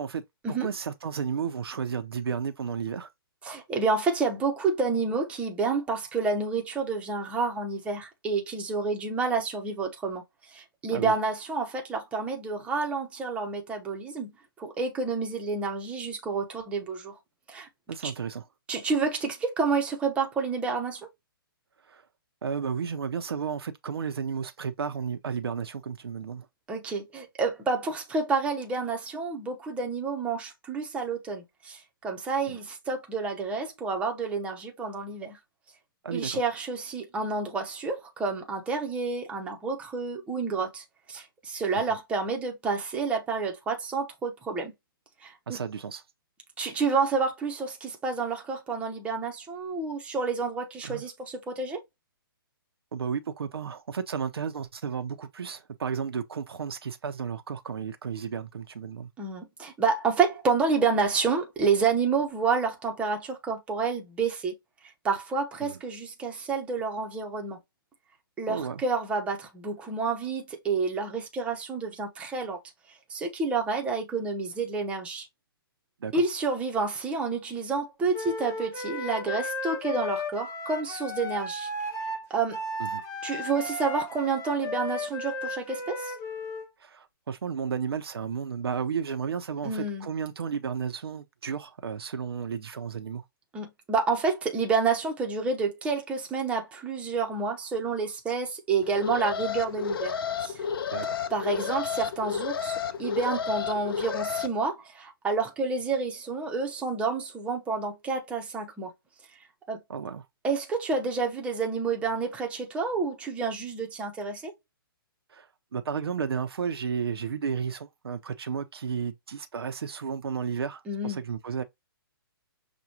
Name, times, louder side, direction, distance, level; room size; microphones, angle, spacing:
voice 1, 0.0-3.1 10.9-11.1 17.9-18.5 21.9-22.0 22.4-26.5 32.5-32.6 36.0-36.4 41.7-42.0 45.5-46.0 50.8-51.0 52.9-59.1 65.6-65.8 68.5-68.8 76.0-76.2 82.8-83.0 86.8-93.2 100.9-101.2 109.9-110.3 115.3-121.6, right 6 dB, 85° right, 0.6 m, -33 dB
voice 2, 3.4-10.2 10.5-14.3 14.6-17.1 17.5-17.7 18.0-18.1 18.7-21.0 26.7-35.4 36.1-44.7 45.2-45.6 46.6-51.8 59.2-64.5 65.0-67.6 68.4-72.6 73.1-75.3 76.1-81.7 82.3-82.6 83.2-86.2 89.6-90.1 93.5-100.6 101.3-108.9 109.7-109.8 110.4-114.5 120.9-121.2, right 4 dB, 10° right, 0.8 m, -29 dB
Wind instrument woodwind instrument, 78.1-86.7, left 2 dB, 20° left, 1.1 m, -34 dB
Alarm, 98.8-104.5, left 7 dB, 70° left, 0.6 m, -31 dB
6.1 x 2.3 x 2.7 m
hypercardioid pair, 150°, 12 cm